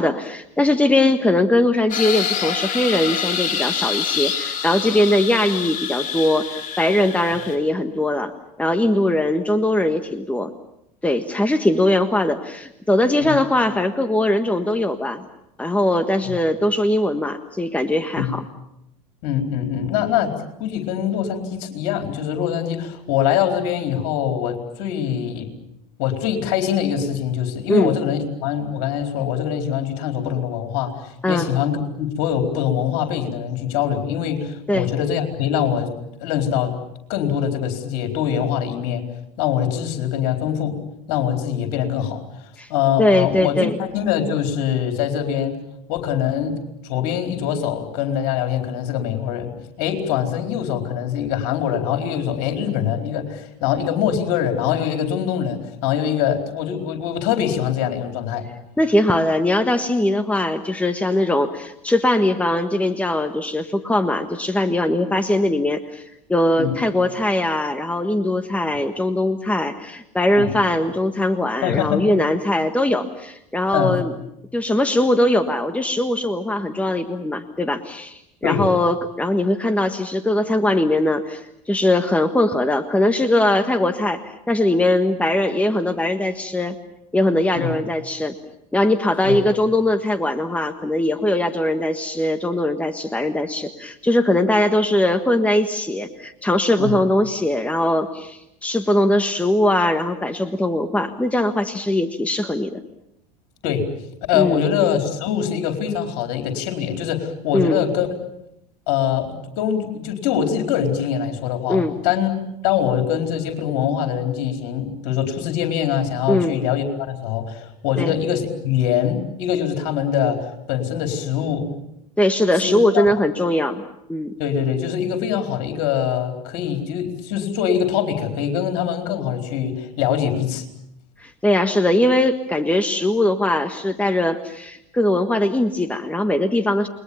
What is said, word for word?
的，但是这边可能跟洛杉矶有点不同，是黑人相对比较少一些，然后这边的亚裔比较多，白人当然可能也很多了，然后印度人、中东人也挺多，对，还是挺多元化的。走到街上的话，反正各国人种都有吧，然后但是都说英文嘛，所以感觉还好。嗯嗯嗯，那那估计跟洛杉矶一样，就是洛杉矶，我来到这边以后，我最我最开心的一个事情，就是因为我这个人喜欢，我刚才说了，我这个人喜欢去探索不同的文化，也喜欢跟所有不同文化背景的人去交流，因为我觉得这样可以让我认识到更多的这个世界多元化的一面，让我的知识更加丰富，让我自己也变得更好。呃，我最开心的就是在这边。我可能左边一左手跟人家聊天，可能是个美国人，哎，转身右手可能是一个韩国人，然后右手哎日本人一个，然后一个墨西哥人，然后又一个中东人，然后又一个，我就我我特别喜欢这样的一种状态。那挺好的。你要到悉尼的话，就是像那种吃饭地方，这边叫就是 food court 嘛，就吃饭地方，你会发现那里面有泰国菜呀，然后印度菜、中东菜、白人饭、中餐馆，然后越南菜都有，然后。就什么食物都有吧，我觉得食物是文化很重要的一部分嘛，对吧？然后，然后你会看到，其实各个餐馆里面呢，就是很混合的，可能是个泰国菜，但是里面白人也有很多白人在吃，也有很多亚洲人在吃。然后你跑到一个中东的菜馆的话，可能也会有亚洲人在吃，中东人在吃，白人在吃，就是可能大家都是混在一起，尝试不同的东西，然后吃不同的食物啊，然后感受不同文化。那这样的话，其实也挺适合你的。对，呃，我觉得食物是一个非常好的一个切入点，就是我觉得跟，呃，跟就就我自己的个人经验来说的话，当当我跟这些不同文化的人进行，比如说初次见面啊，想要去了解他的时候，我觉得一个是语言，一个就是他们的本身的食物。对，是的，食物真的很重要。嗯，对对对，就是一个非常好的一个可以就就是作为一个 topic， 可以跟他们更好的去了解彼此。对呀，是的，因为感觉食物的话是带着各个文化的印记吧，然后每个地方的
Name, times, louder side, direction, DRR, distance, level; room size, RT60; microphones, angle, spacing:
voice 1, 0.0-6.5 6.8-8.3 8.6-10.5 11.0-15.2 15.6-18.4 27.7-27.9 31.2-31.5 34.7-34.9 42.6-42.7 43.0-43.8 58.8-66.0 66.3-74.2 74.5-81.4 81.7-86.7 87.1-88.4 88.7-102.8 104.3-104.7 107.5-107.8 111.7-112.0 116.3-116.6 118.0-118.1 122.2-123.8 124.1-124.3 131.2-136.9, left 1 dB, 5° left, 8 dB, 1.5 m, -20 dB
A minor descent drone, 1.9-7.5, left 8 dB, 40° left, 5.0 m, -26 dB
voice 2, 19.2-20.3 20.6-25.5 26.0-35.9 36.2-36.8 37.1-39.0 39.4-40.8 41.1-42.2 42.7-45.6 45.9-46.6 46.8-49.5 49.8-58.4 66.6-66.8 70.4-70.6 71.6-72.1 73.7-74.0 78.4-78.7 87.5-87.7 89.2-89.4 96.8-97.0 103.6-103.9 104.3-108.1 108.9-112.3 112.6-121.7 122.6-123.0 124.4-130.6, left 9 dB, 60° left, 4 dB, 4.3 m, -23 dB
29.5 x 21.5 x 7.1 m, 0.81 s
figure-of-eight pair, 80°, 21 cm